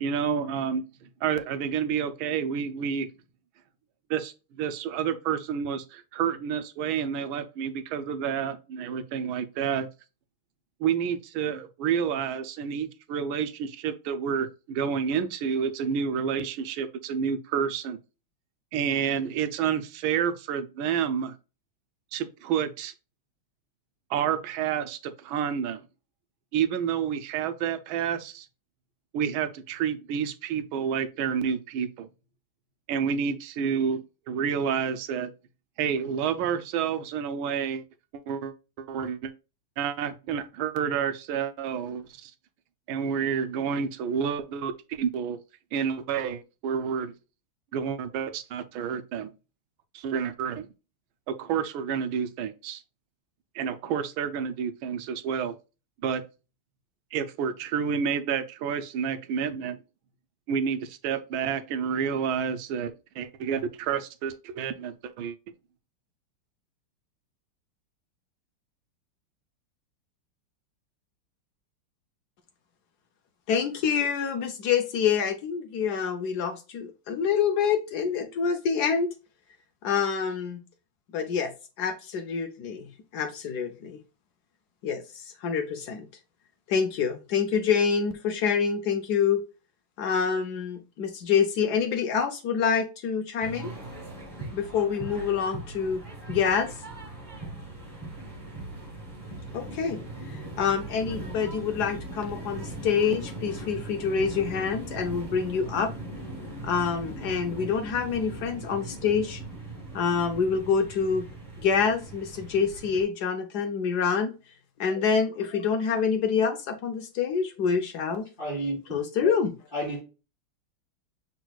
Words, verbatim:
You know, um, are are they going to be okay? We we this this other person was hurt in this way, and they left me because of that, and everything like that. We need to realize in each relationship that we're going into, it's a new relationship, it's a new person, and it's unfair for them to put our past upon them. Even though we have that past, we have to treat these people like they're new people. And we need to realize that, hey, love ourselves in a way where we're not going to hurt ourselves. And we're going to love those people in a way where we're going our best not to hurt them. We're going to hurt them. Of course, we're going to do things. And of course, they're going to do things as well. But if we're truly made that choice and that commitment, we need to step back and realize that, hey, we got to trust this commitment that we. Thank you, Miss J C A. I think yeah, we lost you a little bit in the, towards the end. Um, but yes, absolutely, absolutely. Yes, one hundred percent. Thank you. Thank you, Jane, for sharing. Thank you, um, Mister J C. Anybody else would like to chime in before we move along to Gaz? Okay. Um, anybody would like to come up on the stage, please feel free to raise your hand and we'll bring you up. Um, and we don't have many friends on the stage. Uh, we will go to Gaz, Mister J C A, Jonathan, Miran. And then if we don't have anybody else up on the stage, we shall I, close the room. I need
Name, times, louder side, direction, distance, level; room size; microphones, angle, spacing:
voice 1, 0.0-3.1 4.1-9.9 10.8-18.0 18.7-21.4 22.1-22.9 24.1-25.9 26.5-28.5 29.1-32.1 32.9-35.3 35.8-37.8 38.1-39.3 39.8-42.3 42.9-45.4 45.7-47.1 47.7-49.3 49.9-50.7 51.3-52.8 53.5-55.6 56.0-56.2 57.1-59.8 60.5-65.4, right 7 dB, 75° right, 1.3 m, -29 dB
voice 2, 73.5-79.1 79.8-80.6 81.1-84.0 84.8-86.1 86.7-89.4 90.0-93.7 94.5-96.0 96.3-96.7 99.5-105.9 106.6-109.4 109.9-111.2 111.6-114.3 114.8-118.3 118.9-119.5, left 6 dB, 70° left, 1.0 m, -27 dB
sound 1, 93.4-113.0, right 2 dB, 20° right, 1.8 m, -39 dB
voice 3, 118.4-119.3 119.7-120.0, right 1 dB, 20° left, 2.4 m, -32 dB
6.0 x 3.9 x 2.3 m
omnidirectional pair, 2.3 m